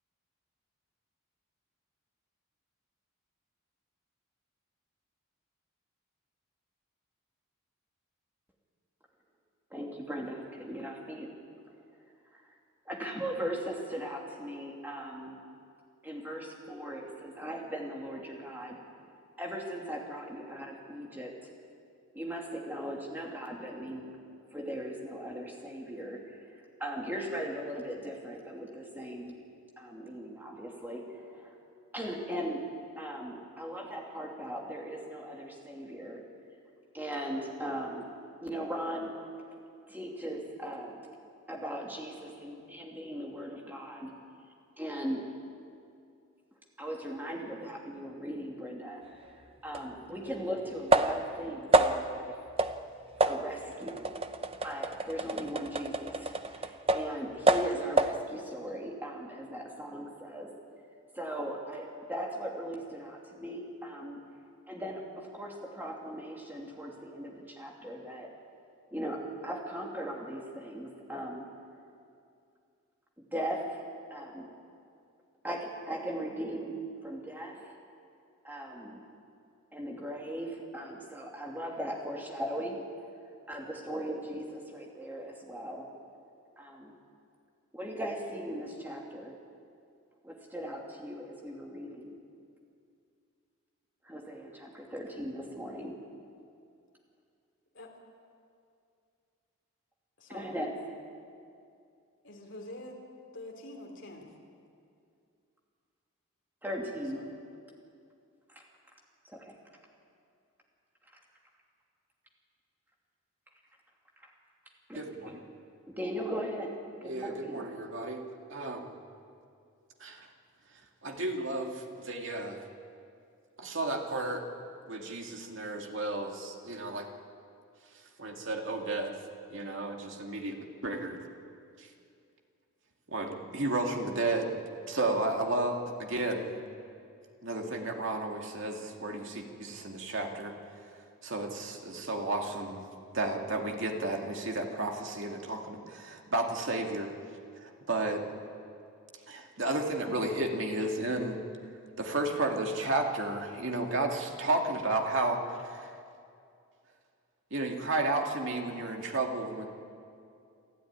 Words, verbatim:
Thank you, Brenda. Couldn't get off mute. A couple of verses stood out to me. Um, in verse four, it says, I have been the Lord your God. Ever since I brought you out of Egypt, you must acknowledge no God but me, for there is no other Savior. Um, yours read it a little bit different, but with the same um, meaning, obviously. And um, I love that part about there is no other Savior. And, um, you know, Ron teaches uh, about Jesus and him being the Word of God. And I was reminded of that when you were reading, Brenda. Um, we can look to a lot of things in our life for rescue, but there's only one Jesus. And he is our rescue story, um, as that song says. So I, that's what really stood out to me. Um, and then, of course, the proclamation towards the end of the chapter that, you know, I've conquered all these things. Um, death, um, I, I can redeem from death um, and the grave. Um, so I love that foreshadowing of the story of Jesus right there as well. Um, what do you guys see in this chapter? What stood out to you as we were reading Hosea chapter thirteen this morning? Yep. So Go ahead. Is it Hosea thirteen or ten? thirteen. It's okay. Yeah, good morning. Daniel, go ahead. Good yeah, morning. Good morning, everybody. Um, I do love the, uh, I saw that part with Jesus in there as well, as, you know, like when it said, oh, death, you know, it just immediately triggered. When he rose from the dead. So I, I love, again, another thing that Ron always says is, where do you see Jesus in this chapter? So it's, it's so awesome that, that we get that, and we see that prophecy and it talking about the Savior. But the other thing that really hit me is in the first part of this chapter, you know, God's talking about how, you know, you cried out to me when you're in trouble, when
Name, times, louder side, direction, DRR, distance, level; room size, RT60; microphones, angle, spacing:
voice 1, 9.7-11.3 12.3-12.4 12.9-15.4 16.0-18.8 19.4-21.3 22.1-24.2 24.5-26.5 26.8-29.4 29.8-31.6 31.9-32.6 33.0-36.2 36.9-38.1 38.4-39.1 39.9-41.0 41.5-44.1 44.8-45.2 46.8-52.4 53.2-54.1 54.6-60.5 61.1-64.2 64.7-68.3 68.9-71.5 73.3-73.8 74.1-74.5 75.4-76.8 77.0-77.7 78.4-79.0 79.7-82.8 83.5-85.9 86.6-86.9 87.7-89.4 90.2-92.1 94.0-96.0 100.3-100.7 106.6-107.2 108.5-108.6 109.2-109.6 111.1-111.2 114.2-114.3 114.9-115.0 115.3-115.4 115.9-116.7 117.0-117.7, equal, 10° right, -1 dB, 2.8 m, -38 dB
sound 1, 49.7-49.8 50.9-51.3 51.7-52.2 52.6-52.8 53.2-57.2 57.5-58.2, right 2 dB, 25° right, 0.7 m, -27 dB
voice 2, 100.2-100.6 102.2-103.0 103.3-104.3 107.1-107.2, left 1 dB, 55° left, 1 dB, 3.4 m, -46 dB
voice 3, 114.9-115.4 117.0-118.2 118.5-118.9 120.0-120.3 121.0-122.6 123.6-124.4 124.9-127.1 128.2-129.1 129.5-130.6 130.8-131.3 131.8-131.9 133.1-134.6 134.8-135.7 136.0-136.6 137.4-140.5 141.2-142.8 143.1-147.1 147.6-148.3 149.3-151.4 152.0-155.9 157.5-159.7, right 2 dB, 65° right, 2 dB, 2.4 m, -32 dB
27.5 x 13.0 x 9.9 m, 2.4 s
head